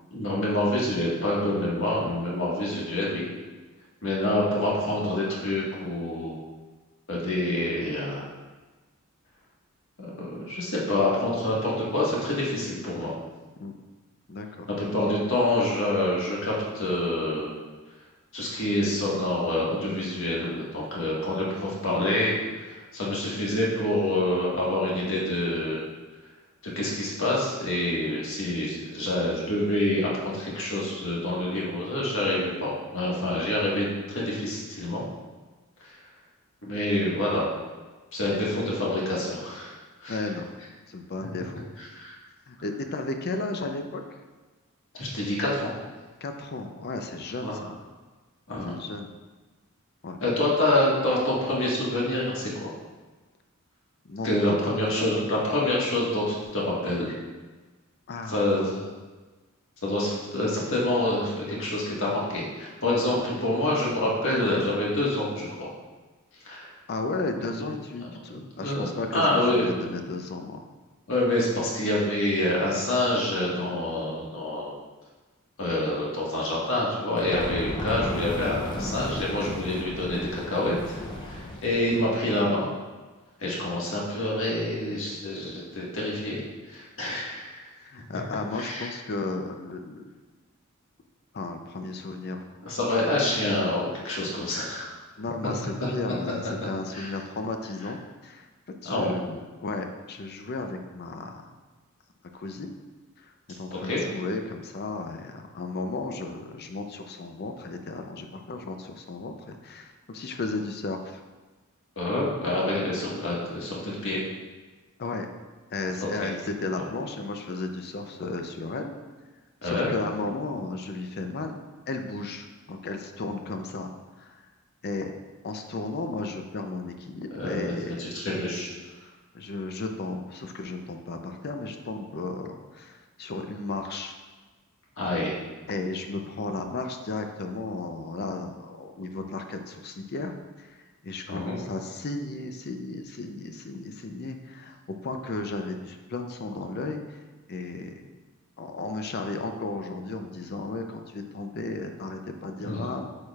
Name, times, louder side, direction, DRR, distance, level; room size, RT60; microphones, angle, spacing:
voice 1, 0.1-3.3 4.0-6.4 7.1-8.3 10.0-13.1 14.8-17.5 18.3-25.8 26.8-35.0 36.6-37.4 38.1-39.8 40.0-40.2 41.9-42.1 44.9-45.7 47.4-47.5 48.5-48.7 50.2-52.7 54.2-57.1 58.3-58.8 59.8-65.7 66.5-66.7 68.0-69.7 71.1-74.8 75.6-81.0 81.3-82.7 83.4-86.4 86.7-87.5 88.5-88.9 92.7-94.9 96.9-97.1 98.8-99.1 103.7-104.0 112.0-114.2 119.6-119.9 127.4-127.7 128.0-128.7 135.0-135.3 141.3-141.6 152.6-152.9, left 1 dB, 65° left, -5 dB, 1.6 m, -27 dB
voice 2, 14.3-14.7 38.3-38.4 40.1-40.5 40.9-41.8 42.5-44.0 46.2-47.8 48.7-49.1 50.0-50.2 54.0-54.6 58.1-58.7 66.9-70.6 87.8-90.1 91.3-92.4 95.2-98.5 98.8-101.5 102.3-102.8 103.2-111.2 115.0-115.3 115.7-118.9 119.6-121.6 121.9-123.9 124.2-124.4 124.8-125.1 125.4-128.0 129.3-134.1 135.7-144.8 145.0-147.2 147.5-148.1 148.6-153.1, left 3 dB, 50° left, 5 dB, 0.5 m, -34 dB
sound 1, 77.2-82.2, left 1 dB, 20° left, 0.8 m, -34 dB
8.6 x 4.9 x 2.4 m, 1.3 s
head